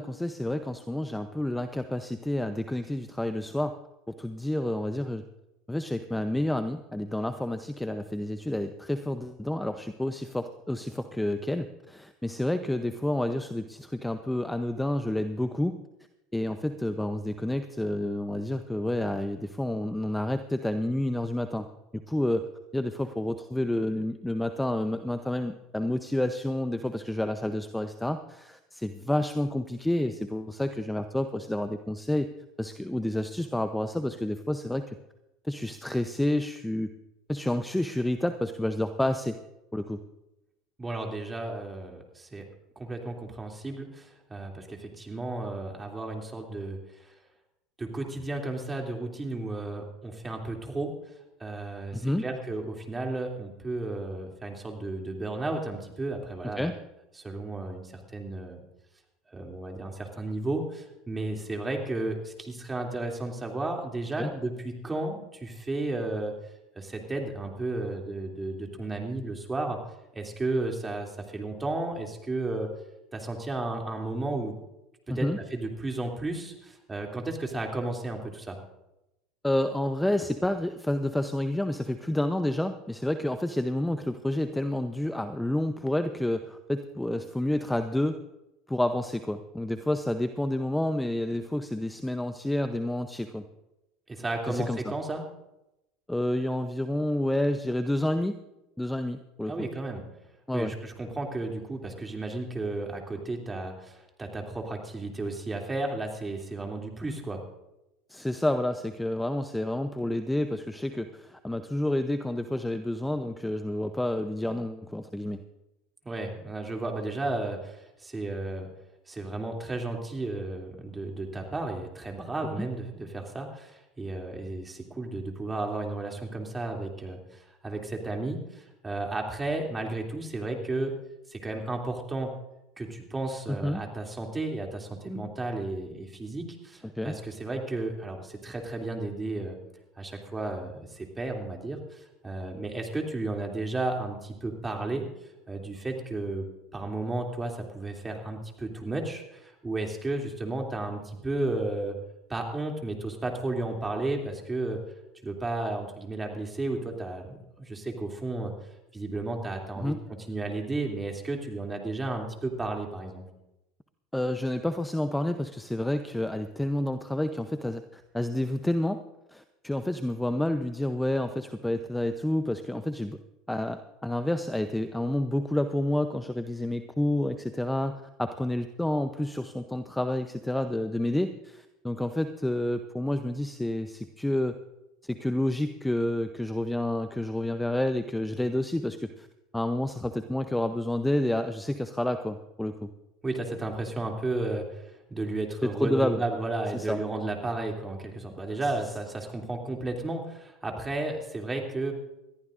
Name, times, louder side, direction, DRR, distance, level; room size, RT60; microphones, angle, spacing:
voice 1, 0.0-3.8 4.1-5.2 5.7-15.8 16.3-21.7 21.9-22.5 22.7-32.3 32.6-35.0 35.5-36.9 37.3-39.3 39.7-40.0 51.9-52.2 56.6-56.7 64.2-64.3 75.1-75.4 79.4-88.2 88.7-93.4 94.5-94.9 96.1-98.4 98.8-99.7 100.5-100.7 108.1-115.4 122.6-122.7 133.6-133.8 137.0-137.1 159.8-160.0 164.1-169.0 169.3-173.2 173.5-184.5 185.0-189.3 189.5-192.9 195.6-196.2 196.7-197.0, left 1 dB, 5° left, 9 dB, 0.7 m, -29 dB
voice 2, 40.8-42.5 42.8-46.8 47.8-50.9 51.4-56.7 57.2-58.6 59.3-66.3 66.8-69.8 70.1-72.7 73.1-74.5 75.1-78.6 94.1-95.2 99.5-100.0 100.5-107.4 116.0-118.7 119.1-131.0 131.3-132.3 132.8-139.6 140.0-145.1 145.5-146.5 146.7-152.0 152.3-154.8 155.2-158.5 158.9-163.3 193.2-194.8 195.1-201.9, right 2 dB, 15° right, 1 dB, 2.9 m, -33 dB
21.0 x 14.5 x 2.6 m, 0.92 s
hypercardioid pair, 85°, 0 cm